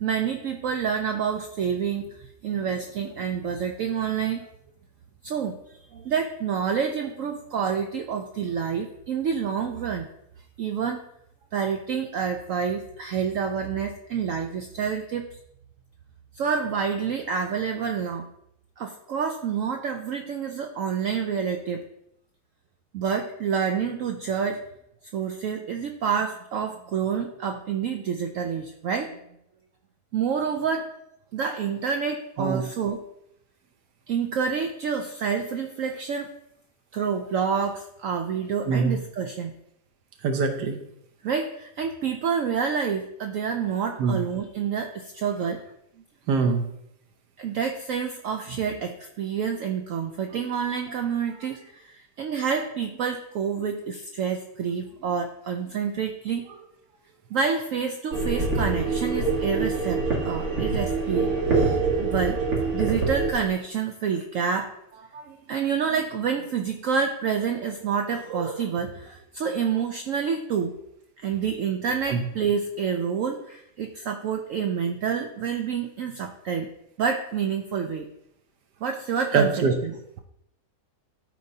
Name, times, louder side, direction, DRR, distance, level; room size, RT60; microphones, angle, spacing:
voice 1, 0.0-4.5 5.2-10.1 10.6-11.0 11.5-15.3 16.3-18.3 18.8-21.8 22.9-24.6 25.1-29.2 30.1-30.9 31.3-33.0 34.1-36.4 36.9-39.5 41.2-45.6 47.4-56.7 57.3-62.4 62.7-70.7 71.2-76.7 77.0-78.1 78.8-80.2, right 6 dB, 65° right, 5 dB, 0.8 m, -28 dB
voice 2, 38.7-39.0 40.2-40.8 44.0-44.2 46.3-46.6 72.1-72.2 79.3-79.7, right 5 dB, 90° right, 5 dB, 1.4 m, -23 dB
sound 1, 58.1-63.3, right 3 dB, 45° right, 2.1 m, -25 dB
13.5 x 4.7 x 2.7 m, 0.78 s
omnidirectional pair, 1.7 m